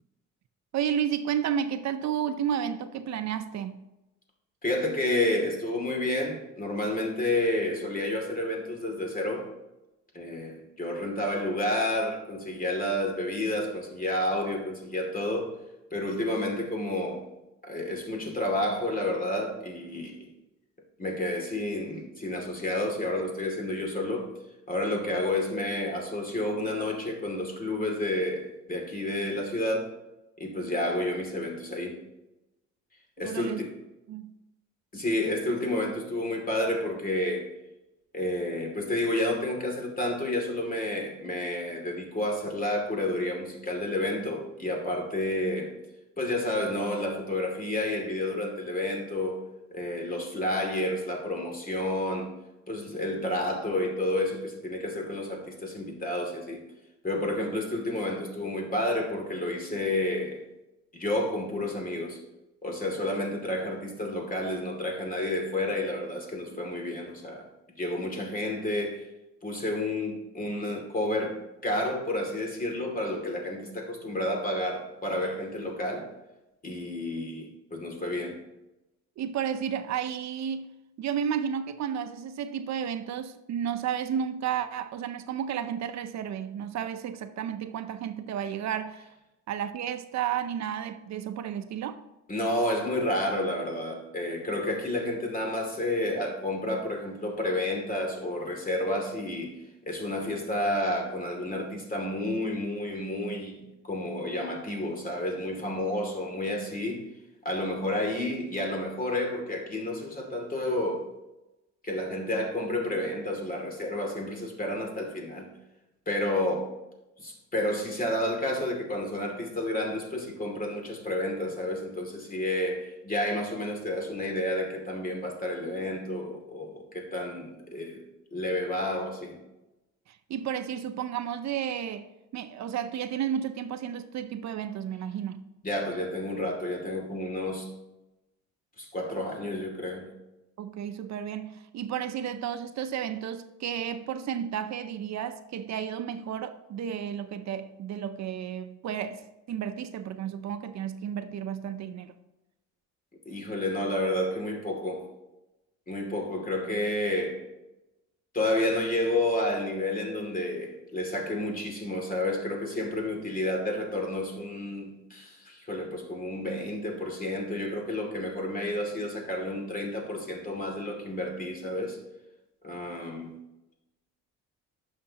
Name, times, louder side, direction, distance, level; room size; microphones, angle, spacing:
voice 1, 0.7-3.8 33.2-33.6 34.1-34.3 79.2-80.7 81.0-89.1 89.5-92.0 130.1-132.1 132.3-135.5 140.6-152.2, right 9 dB, 65° right, 0.6 m, -32 dB
voice 2, 4.6-9.5 10.1-15.5 15.9-17.2 17.6-20.3 21.0-24.3 24.7-29.9 30.4-32.0 33.2-33.7 34.9-37.5 38.1-45.7 46.2-49.4 49.7-52.3 52.7-56.6 57.0-60.4 60.9-62.2 62.6-67.4 67.8-69.1 69.4-76.1 76.6-78.4 92.3-99.6 99.9-107.0 107.4-111.0 111.8-115.5 116.1-116.7 117.2-128.0 128.3-129.4 135.6-137.7 138.8-140.1 153.3-155.0 155.9-157.4 158.3-172.0 172.6-173.3, left 1 dB, 30° left, 2.5 m, -30 dB
11.0 x 6.6 x 2.9 m
cardioid pair, 90°, 30 cm